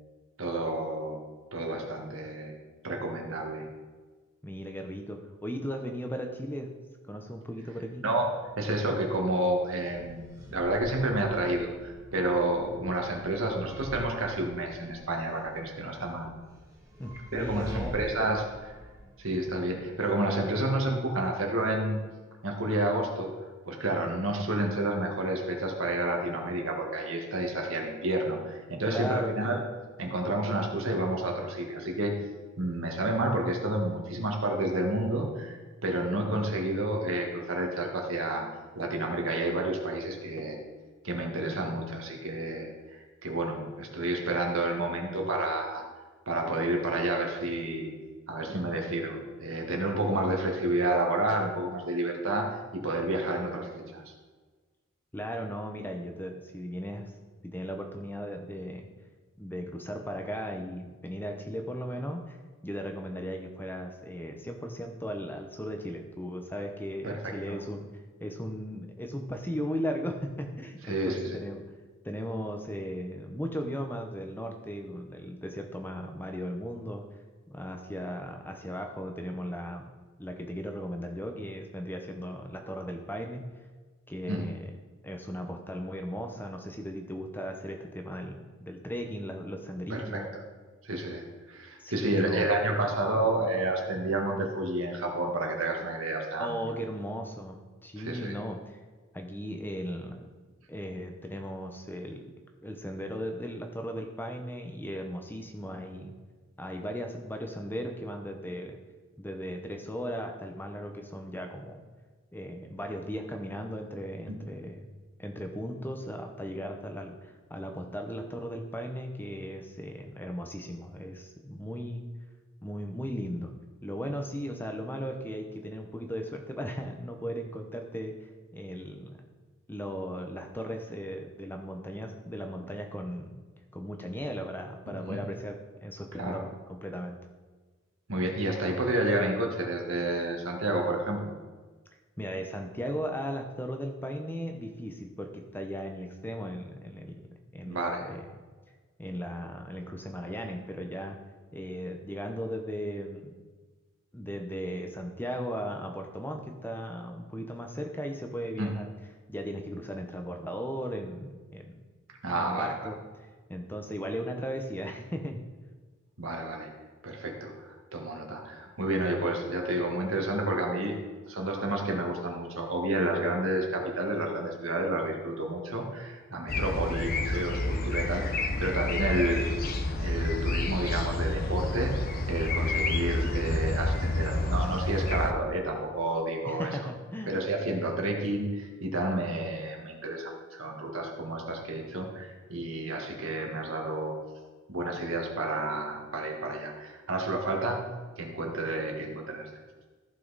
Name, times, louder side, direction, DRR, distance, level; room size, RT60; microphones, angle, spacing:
voice 1, 0.4-1.2 1.5-2.5 2.8-3.6 8.0-8.3 8.6-16.3 17.3-18.4 19.2-22.0 22.4-23.3 23.6-29.6 30.0-32.2 32.6-38.5 38.7-40.6 41.0-45.8 46.3-47.9 48.3-52.5 52.7-54.0 67.0-67.2 67.4-67.6 70.9-71.4 84.3-84.4 89.9-90.4 90.8-96.6 98.0-98.3 114.3-114.4 135.0-135.2 136.2-136.4 138.1-141.3 147.6-148.1 158.6-158.7 162.2-162.9 166.2-166.7 167.0-171.0 171.3-179.4 180.0-181.9 182.3-186.7 187.3-194.1 194.7-197.8 198.2-199.5, right 1 dB, 80° right, 1 dB, 1.7 m, -30 dB
voice 2, 4.4-6.7 7.1-8.0 17.0-18.3 28.9-29.3 55.1-57.1 57.4-58.9 59.4-62.4 62.6-67.9 68.2-71.6 72.0-77.0 77.5-79.9 80.2-83.4 84.1-84.7 85.0-90.3 91.8-92.5 96.4-98.8 99.1-100.2 100.7-102.3 102.6-106.2 106.6-108.8 109.2-111.8 112.3-114.9 115.2-122.1 122.6-123.5 123.8-128.1 128.5-129.2 129.7-133.4 133.7-137.2 142.2-148.3 149.0-151.2 151.5-153.4 154.1-158.9 159.3-161.8 162.4-163.0 163.5-165.4 186.5-187.3, equal, 10° left, 3 dB, 0.9 m, -37 dB
sound 1, 8.3-20.5, equal, 15° right, 2.2 m, -46 dB
sound 2, 176.5-185.3, left 2 dB, 45° left, 0.7 m, -29 dB
14.0 x 5.7 x 4.1 m, 1.3 s
head